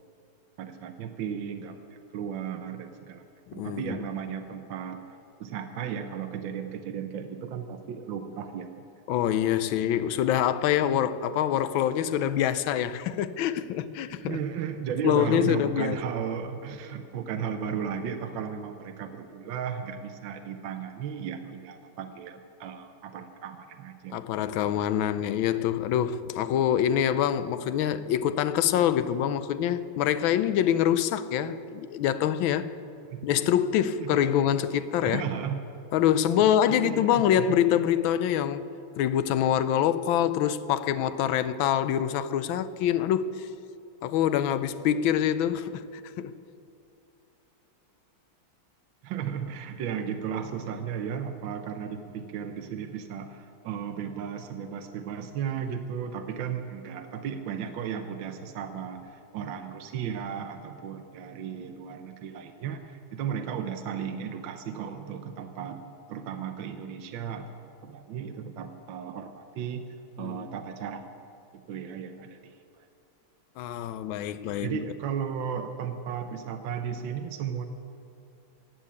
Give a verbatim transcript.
pada saat nyepi, nggak boleh keluar dan segala macam. Hmm. Tapi yang namanya tempat wisata ya, kalau kejadian-kejadian kayak gitu kan pasti lumrah ya. Oh iya sih, sudah apa ya work apa workflow-nya sudah biasa ya. Jadi flow-nya sudah bukan biasa. hal bukan hal baru lagi. Atau kalau memang mereka berulah nggak bisa ditangani ya tinggal panggil uh, aparat keamanan aja. Aparat keamanan ya, iya tuh. Aduh, aku ini ya bang, maksudnya ikutan kesel gitu bang. Maksudnya mereka ini jadi ngerusak ya, jatuhnya ya, destruktif ke lingkungan sekitar ya. Aduh, sebel aja gitu bang, lihat berita-beritanya yang ribut sama warga lokal, terus pakai motor rental dirusak-rusakin. Aduh, aku udah nggak habis pikir sih itu. Ya gitulah susahnya ya, apa karena dipikir di sini bisa uh, bebas sebebas-bebasnya gitu, tapi kan enggak. Tapi banyak kok yang udah sesama orang Rusia ataupun dari luar negeri lainnya, itu mereka udah saling edukasi kok untuk ke tempat, terutama ke Indonesia, itu tetap uh, hormati uh, tata cara itu ya yang ada di Bali. Ah, baik baik. Jadi kalau tempat wisata di sini semua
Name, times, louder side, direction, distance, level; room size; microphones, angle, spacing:
voice 1, 0.6-3.2 3.5-5.0 5.4-8.9 14.2-24.2 33.1-33.3 34.0-34.2 35.0-35.6 36.4-37.6 49.0-67.6 67.8-69.9 70.2-71.0 71.7-72.9 74.6-77.6, right 7 dB, 70° right, 1.4 m, -35 dB
voice 2, 3.5-4.0 9.1-14.4 15.0-16.0 24.1-32.7 33.2-35.2 35.9-38.7 39.0-43.5 44.0-45.8 46.2-46.4 70.2-70.5 73.6-74.8, left 10 dB, 75° left, 1.3 m, -25 dB
16.0 x 8.8 x 8.4 m
omnidirectional pair, 2.4 m